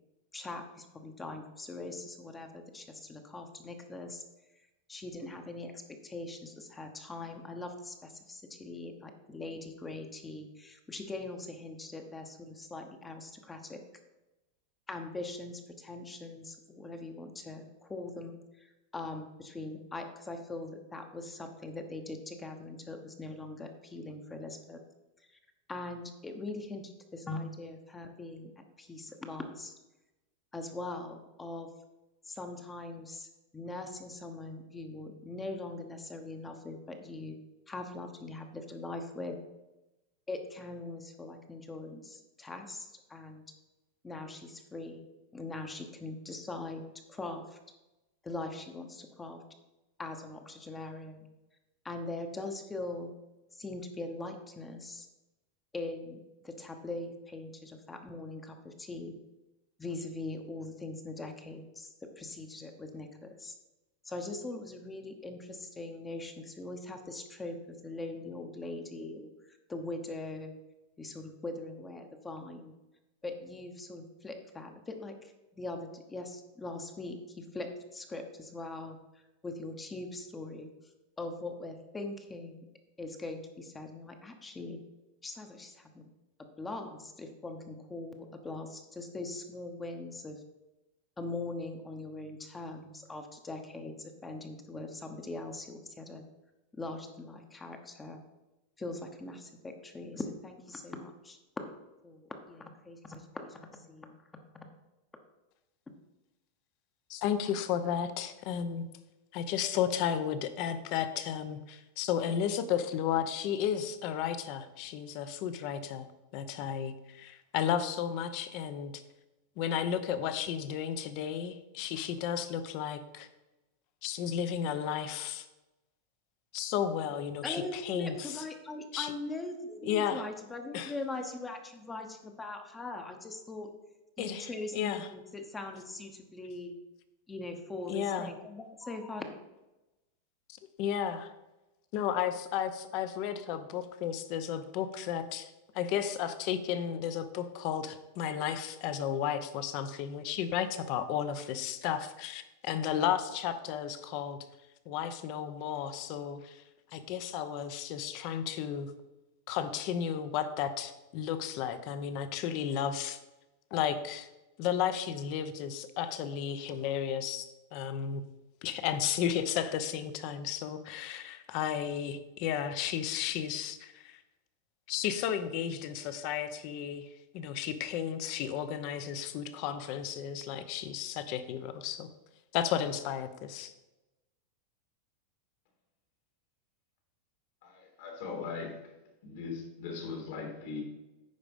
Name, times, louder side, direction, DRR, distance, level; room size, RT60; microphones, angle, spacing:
voice 1, 0.3-4.2 4.9-13.8 14.9-24.8 25.3-25.4 25.7-29.7 30.5-31.7 32.2-33.3 33.5-37.4 37.7-39.3 40.3-43.4 44.0-45.0 45.3-46.8 47.1-47.6 48.2-49.4 50.0-51.3 51.8-53.1 53.5-55.1 55.7-56.2 56.4-59.2 59.8-63.5 64.0-70.5 71.0-72.7 73.2-80.7 81.2-82.6 83.0-84.8 85.2-86.0 86.4-90.4 91.2-96.2 96.7-98.2 98.8-101.4 102.0-104.2 104.5-104.7 127.4-133.7 134.2-136.8 137.3-139.3, left 2 dB, 15° left, 5 dB, 1.0 m, -41 dB
voice 2, 107.1-108.9 109.3-116.1 116.3-119.0 119.6-123.3 124.0-125.4 126.5-128.4 128.9-129.1 129.8-130.3 130.7-130.9 134.2-135.1 137.9-138.3 140.8-141.3 141.9-145.5 145.7-154.4 154.9-156.6 156.9-158.9 159.5-163.2 163.7-164.3 164.6-168.2 168.6-174.2 174.9-177.1 177.3-182.1 182.5-183.7, left 9 dB, 50° left, 11 dB, 0.9 m, -33 dB
voice 3, 187.6-188.8 189.2-190.8, left 5 dB, 70° left, 1 dB, 3.0 m, -39 dB
9.3 x 5.1 x 5.3 m, 1.0 s
supercardioid pair, 140°, 0 cm